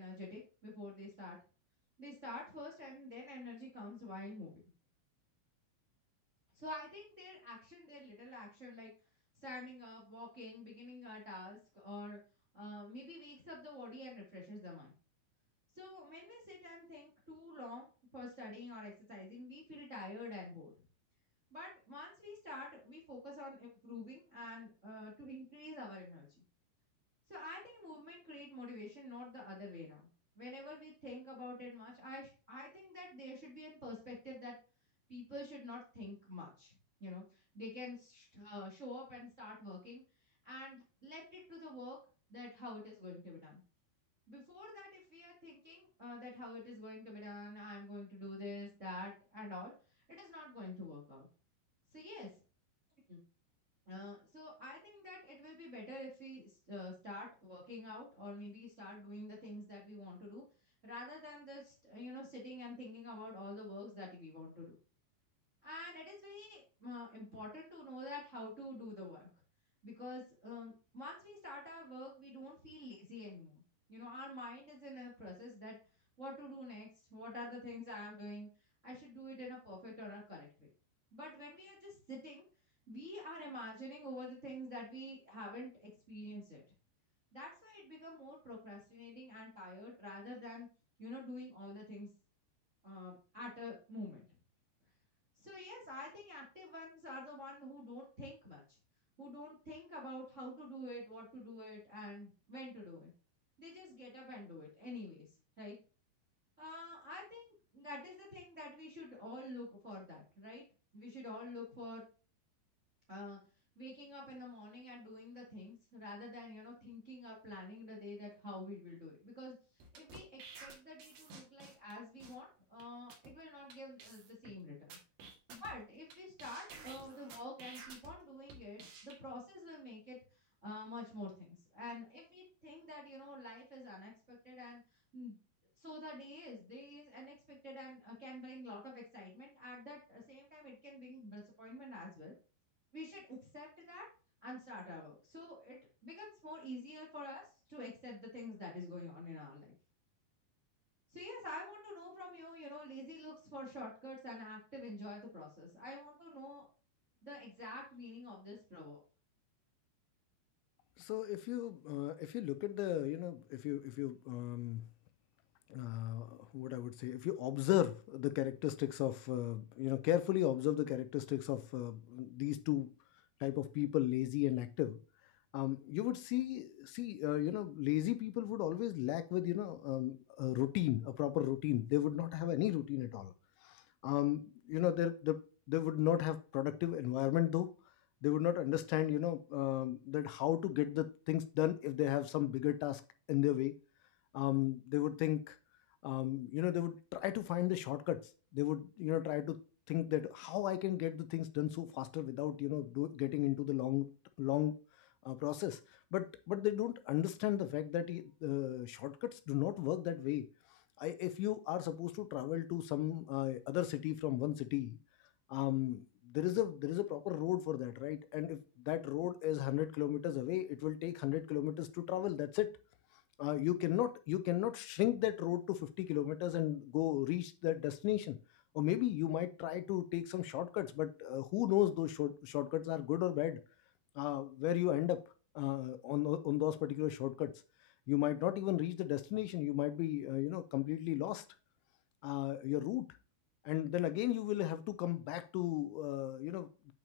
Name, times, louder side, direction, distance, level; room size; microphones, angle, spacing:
voice 1, 0.0-1.4 2.0-4.6 6.5-8.9 9.4-12.2 12.5-14.9 15.7-20.7 21.5-26.4 27.3-30.1 30.3-34.6 35.1-36.7 37.0-42.0 42.3-43.6 44.3-49.7 50.1-51.3 51.9-52.3 53.1-53.2 53.8-64.7 65.6-69.3 69.8-73.6 73.9-75.8 76.2-78.5 78.8-80.7 81.1-82.4 82.9-86.6 87.3-90.7 91.0-92.1 92.8-94.2 95.4-98.8 99.2-103.1 103.6-105.3 105.6-105.8 106.6-107.4 107.7-110.6 110.9-112.0 113.1-113.4 113.7-119.5 119.9-125.0 125.5-135.4 135.8-142.3 142.9-144.1 144.4-149.7 151.1-156.6 157.2-159.0, left 1 dB, 30° right, 1.5 m, -48 dB
sound 1, 119.8-121.9 122.2-122.4 122.8-122.9 123.1-123.3 123.7-123.8 124.0-124.5 124.9-126.1 126.4-128.1 128.5-129.1, right 4 dB, 60° right, 3.1 m, -52 dB
voice 2, 161.0-164.8 165.7-172.9 173.4-175.0 175.5-183.3 183.6-187.7 188.2-193.0 193.3-193.7 194.3-195.6 196.0-199.6 199.9-204.1 204.4-204.8 205.3-205.8 206.1-210.5 211.0-215.0 215.5-222.7 223.4-228.4 228.8-233.6 234.2-235.2 235.6-237.5 238.1-241.5 242.2-243.1 243.7-246.9, left 14 dB, 85° left, 2.8 m, -35 dB
8.5 x 5.9 x 2.7 m
omnidirectional pair, 5.4 m